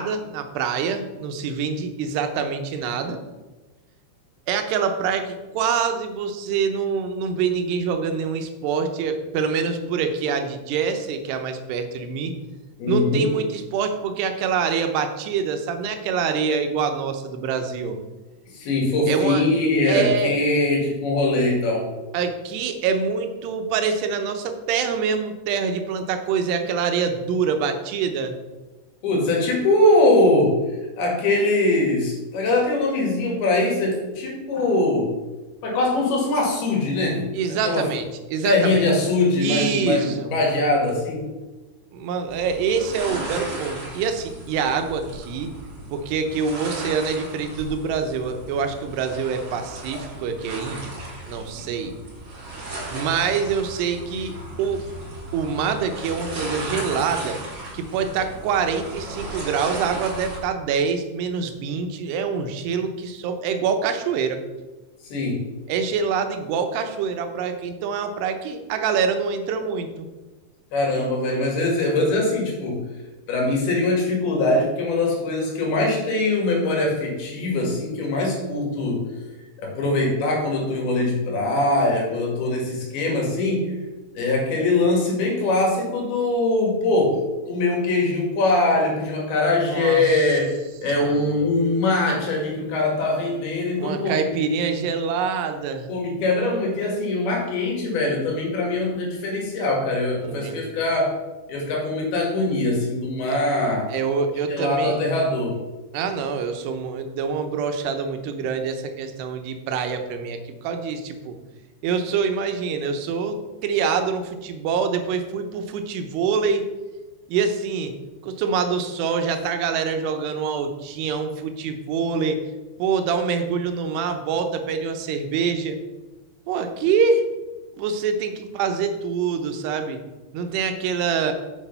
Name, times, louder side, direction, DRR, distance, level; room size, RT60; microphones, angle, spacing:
voice 1, 0.0-3.2 4.5-12.3 12.9-18.0 19.1-19.4 19.8-20.3 22.1-28.3 37.3-38.9 39.4-40.3 41.9-45.5 45.9-50.9 51.3-51.9 52.9-54.3 54.6-54.8 55.3-57.4 57.7-64.4 65.7-70.1 89.7-90.4 91.0-91.4 93.8-95.9 100.2-100.6 103.9-105.0 105.9-111.4 111.8-116.7 117.3-117.9 118.2-122.4 122.8-125.8 126.5-127.2 127.7-130.0 130.3-131.3, right 6 dB, 90° right, 7 dB, 3.0 m, -25 dB
voice 2, 12.8-13.3 18.6-21.9 29.0-30.7 31.0-35.2 35.6-37.9 38.4-41.3 65.1-65.4 70.7-72.9 73.3-79.1 79.6-83.8 84.1-87.2 87.5-94.2 95.9-101.1 101.5-103.9 104.5-105.6, left 2 dB, 70° left, -1 dB, 4.0 m, -22 dB
sound 1, 42.3-60.4, right 1 dB, 45° right, 2.9 m, -36 dB
7.1 x 6.9 x 5.5 m, 1.2 s
omnidirectional pair, 4.6 m